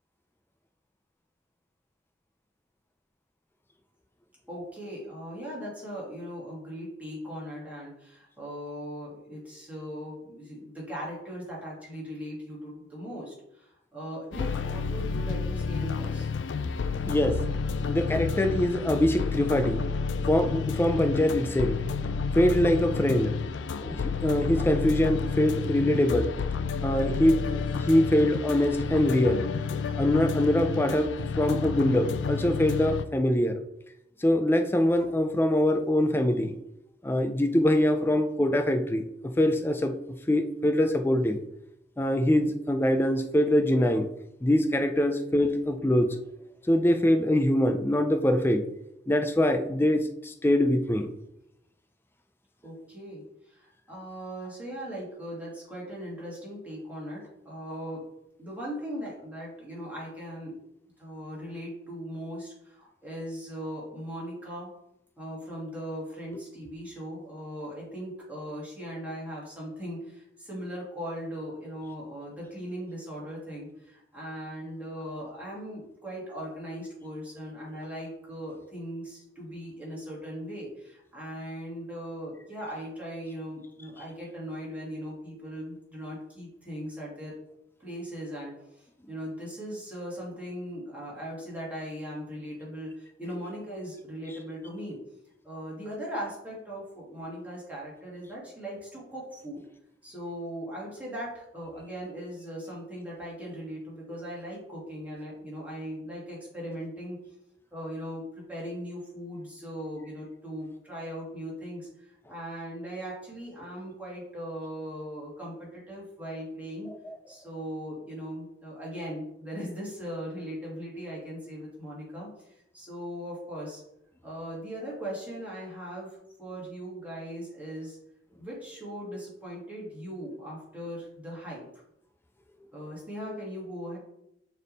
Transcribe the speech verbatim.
Okay, uh, yeah, that's a you know a great take on it, and uh, it's uh, the characters that actually relate you to the most. Uh, Nitin, what would you like to say in this? Yes, the character is Abhishek Tripathi from, from Panchayat itself. Felt like a friend. Uh, his confusion felt relatable. Uh, he, he felt honest and real. Anurag, Anurag Pathak from a Gullab also felt uh, familiar. So, like someone uh, from our own family. Uh, Jitu Bhaiya from Kota Factory felt, uh, sup- fe- felt uh, supportive. Uh, his uh, guidance felt uh, genuine. These characters felt uh, close. So they felt uh, human, not the perfect. That's why they stayed with me. Okay. Uh, so yeah, like uh, that's quite an interesting take on it. Uh, the one thing that that you know I can uh, relate to most is uh, Monica uh, from the Friends T V show. Uh, I think uh, she and I have something similar called uh, you know uh, the cleaning disorder thing, and uh, I'm quite organized person, and I like uh, things to be in a certain way. And uh, yeah, I try, you know uh, I get annoyed when you know people do not keep things at their places. And you know this is uh, something uh, I would say that I am relatable. You know Monica is relatable to me. Uh, the other aspect of Monica's character is that she likes to cook food. So I would say that uh, again is uh, something that I can relate to, because I like cooking, and I, you know I like experimenting, uh, you know preparing new foods, uh, you know to try out new things. And I actually am quite uh, competitive while playing. So you know uh, again, there is this uh, relatability I can say with Monica. So of course, uh, the other question I have for you guys is, which show disappointed you after the hype? uh, Sneha, can you go ahead?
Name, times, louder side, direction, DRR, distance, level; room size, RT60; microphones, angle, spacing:
voice 1, 4.5-16.3 52.6-58.0 58.4-60.6 61.0-64.7 65.2-87.3 87.8-88.6 89.1-95.0 95.4-99.6 100.0-107.2 107.7-111.9 112.3-116.9 117.3-122.3 122.7-123.8 124.2-128.0 128.4-131.6 132.7-134.0, equal, 10° right, -6 dB, 2.3 m, -39 dB
sound 1, 14.3-33.0, left 5 dB, 75° left, 0.4 m, -30 dB
voice 2, 17.1-17.4 17.9-19.8 20.3-21.9 22.3-23.4 23.8-26.3 26.8-29.5 30.0-31.1 31.3-33.6 34.2-36.5 37.0-39.9 40.3-41.4 42.0-44.1 44.4-46.2 46.7-48.6 49.1-51.1, left 1 dB, 10° left, 6 dB, 0.4 m, -24 dB
6.4 x 3.5 x 4.1 m, 0.80 s
head